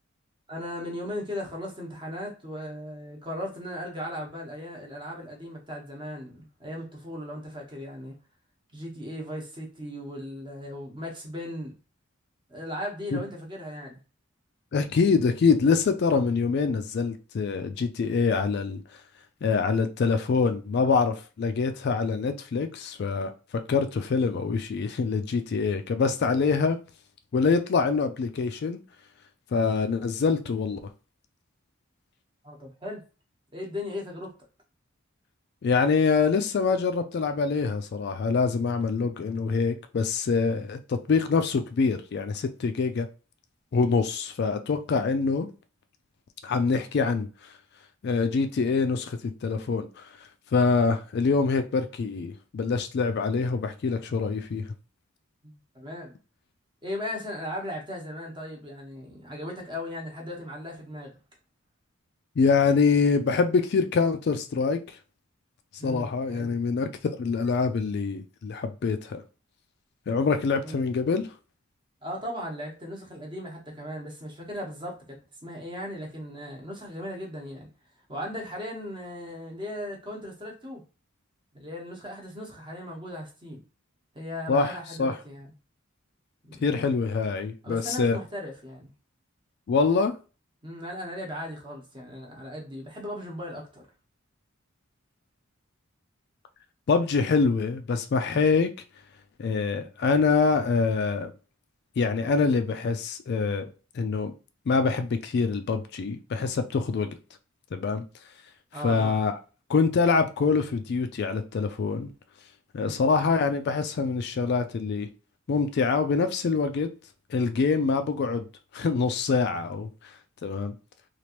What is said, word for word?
انا من يومين كده خلصت امتحانات وقررت ان انا ارجع العب بقى الأيام الالعاب القديمه بتاعت زمان ايام الطفوله لو انت فاكر يعني. جي تي اي فايس سيتي وال- وماكس بين. الالعاب دي لو انت فاكرها يعني. أكيد أكيد، لسه ترى من يومين نزلت جي تي اي على ال- على التلفون. ما بعرف، لقيتها على نتفليكس ففكرته فيلم أو إشي للجي تي اي، كبست عليها ولا يطلع إنه ابلكيشن فنزلته والله. اه طب حلو. ايه الدنيا، ايه تجربتك؟ يعني آه، لسه ما جربت ألعب عليها صراحة، لازم أعمل لوج إن وهيك. بس آه، التطبيق نفسه كبير، يعني ستة جيجا ونص، فأتوقع إنه عم نحكي عن جي تي اي نسخة التلفون. فاليوم هيك بركي بلشت لعب عليها وبحكي لك شو رأيي فيها. تمام. ايه بقى مثلا الالعاب اللي لعبتها زمان طيب يعني عجبتك قوي يعني لحد دلوقتي معلقه في دماغك؟ يعني بحب كثير كاونتر سترايك امم صراحة، يعني حلو. من أكثر الألعاب اللي اللي حبيتها. يعني عمرك لعبتها مم. من قبل؟ اه طبعا لعبت النسخ القديمه حتى كمان، بس مش فاكرها بالظبط كانت اسمها ايه يعني، لكن آه، نسخ جميله جدا يعني. وعندك حاليا آه، اللي هي كاونتر سترايك اتنين، اللي هي النسخه احدث نسخه حاليا موجوده على ستيم. هي معانا صح لحد دلوقتي صح، يعني. كثير حلوة هاي. آه، بس بس انا مش محترف يعني. والله امم انا انا لعب عادي خالص يعني، أنا على قدي بحب بابجي موبايل اكتر. ببجي حلوة، بس مع هيك آه، أنا آه، يعني أنا اللي بحس آه، إنه ما بحب كثير الببجي، بحسها بتاخذ وقت. تمام. اه اه. فكنت ألعب كول اوف ديوتي على التلفون. صراحة يعني بحسها من الشغلات اللي ممتعة، وبنفس الوقت الجيم ما بقعد نص ساعة أو. تمام.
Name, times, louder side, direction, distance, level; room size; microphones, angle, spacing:
voice 1, 0.5-8.1 8.7-11.7 12.5-14.0 32.4-33.0 33.5-34.3 55.4-56.1 56.8-61.1 65.8-66.5 70.6-70.8 72.0-77.7 78.1-80.8 81.5-83.6 84.1-85.5 86.5-86.6 87.6-88.9 90.6-93.9 98.3-98.4 108.7-109.2 112.8-113.1, left 1 dB, 20° right, 0.9 m, -37 dB
voice 2, 14.7-18.8 19.4-23.3 23.7-26.8 27.3-28.8 29.5-30.8 35.6-43.1 43.7-45.5 46.4-47.3 48.0-49.9 50.5-54.7 62.4-64.8 65.8-69.2 70.1-71.3 84.5-84.7 85.0-85.1 86.6-88.2 89.7-90.2 96.9-98.7 99.4-101.3 102.0-103.7 103.9-104.3 104.7-107.2 107.7-108.0 108.8-109.4 109.7-112.1 112.7-115.1 115.5-116.9 117.3-118.5 118.7-120.1 120.4-120.7, left 4 dB, 50° left, 0.3 m, -25 dB
3.1 x 2.5 x 2.8 m
head